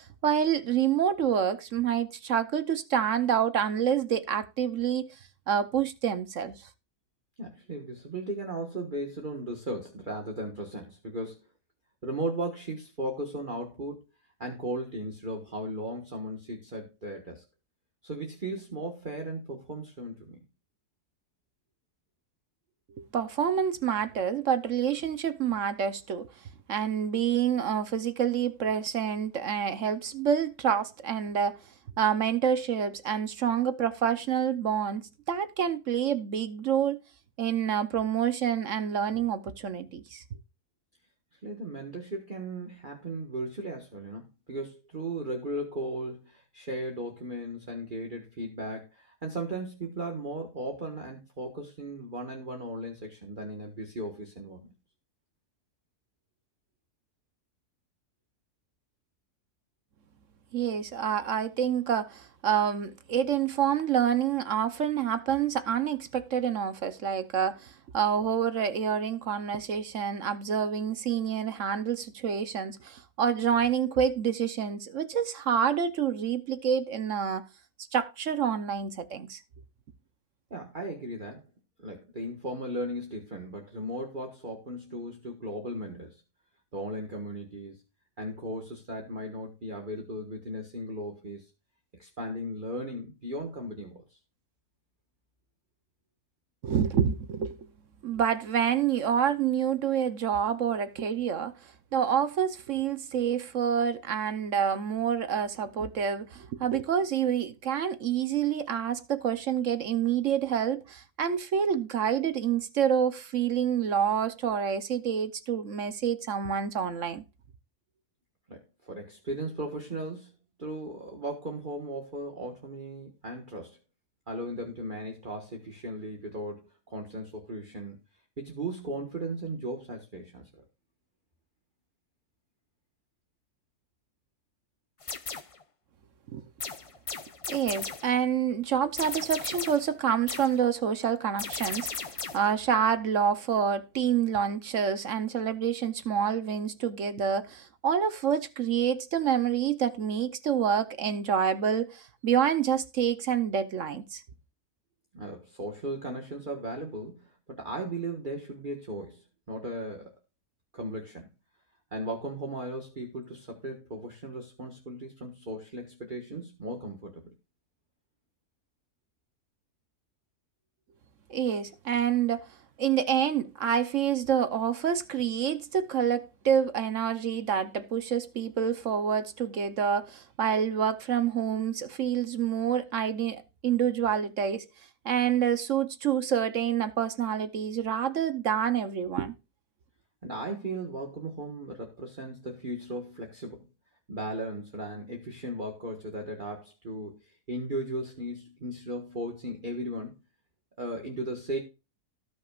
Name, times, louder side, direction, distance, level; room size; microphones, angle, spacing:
voice 1, 0.0-5.1 5.5-6.6 23.0-26.3 26.7-31.6 32.0-37.0 37.4-40.2 60.5-77.4 77.9-79.4 96.6-97.6 98.0-101.5 101.9-117.2 136.3-136.4 137.5-141.9 142.3-154.2 171.3-172.4 172.8-184.7 185.0-189.3, right 8 dB, 60° right, 1.1 m, -27 dB
voice 2, 7.4-11.5 12.0-14.0 14.4-17.4 18.0-20.4 41.4-54.7 80.5-81.5 81.8-86.2 86.7-87.8 88.2-91.5 92.0-94.2 118.5-120.3 120.6-123.8 124.3-128.0 128.4-130.6 155.1-160.1 160.7-161.3 161.9-167.2 190.2-193.7 194.1-200.2 200.8-201.6, right 1 dB, 35° right, 1.6 m, -36 dB
sound 1, 135.0-135.6 136.6-138.2 139.0-139.9 140.3-140.6 141.4-142.5, left 4 dB, 35° left, 0.5 m, -36 dB
18.0 x 6.2 x 2.4 m
omnidirectional pair, 1.6 m